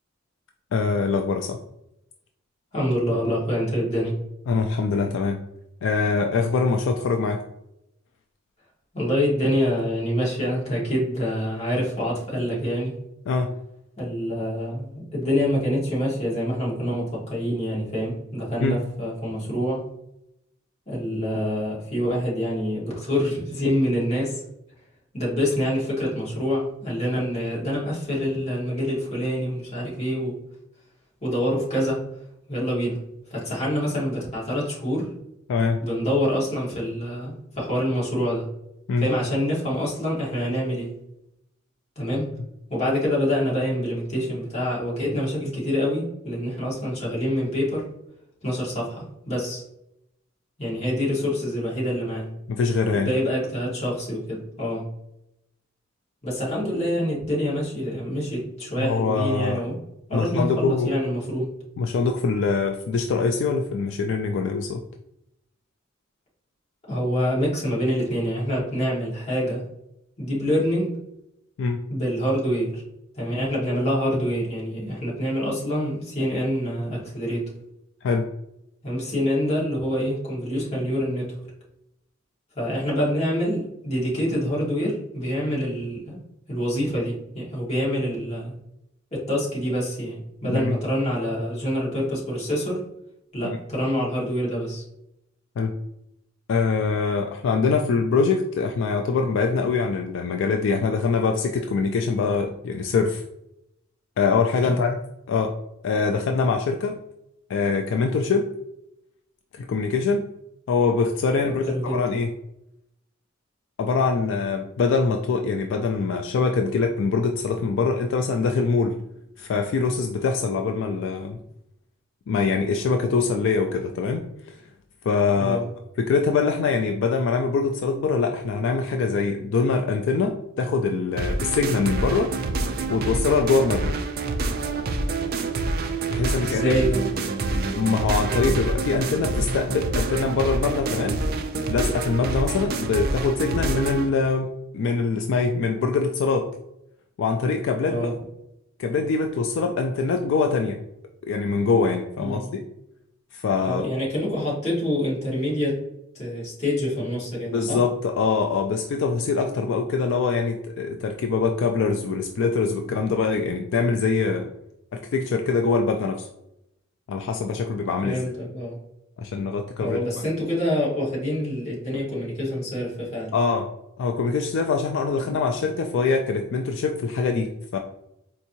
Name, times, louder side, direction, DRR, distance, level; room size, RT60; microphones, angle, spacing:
voice 1, 0.7-1.6 4.5-5.4 5.8-7.4 13.3-13.5 18.6-18.8 35.5-35.8 38.9-39.1 52.5-53.1 58.8-59.6 60.1-60.9 61.8-64.8 71.6-71.8 78.0-78.3 90.5-90.7 95.6-95.7 96.5-103.2 104.2-105.0 105.3-105.5 105.8-107.0 107.5-108.5 109.5-110.2 110.7-112.3 113.8-119.0 119.4-121.4 122.3-124.6 125.0-125.6 126.0-132.3 132.9-134.0 136.1-136.8 137.8-141.2 141.7-144.5 144.7-146.5 147.2-148.1 148.8-150.8 151.3-152.6 153.3-153.8 157.5-164.5 164.9-166.3 167.1-168.2 169.2-170.0 173.3-173.7 174.0-177.8, left 4 dB, 65° left, 4 dB, 0.3 m, -23 dB
voice 2, 2.7-4.2 8.9-12.9 14.0-19.9 20.9-24.4 25.1-30.4 31.2-32.1 32.5-33.0 33.3-35.1 35.8-38.4 39.0-40.9 42.0-42.3 42.7-47.9 48.4-49.6 50.6-52.3 52.9-54.9 56.2-59.8 60.1-61.5 66.9-69.6 70.2-71.0 71.9-72.8 73.2-77.5 78.8-81.3 82.5-86.2 86.5-88.5 89.1-92.8 93.3-94.8 104.6-104.9 111.4-112.0 125.4-125.6 136.4-137.0 147.9-148.1 152.2-152.5 153.7-155.8 156.1-157.8 168.0-168.8 169.8-173.3 175.2-175.4, equal, 35° left, -5 dB, 1.4 m, -26 dB
sound 1, 131.2-144.1, right 2 dB, 50° right, 0.4 m, -27 dB
4.4 x 2.9 x 2.6 m, 0.84 s
head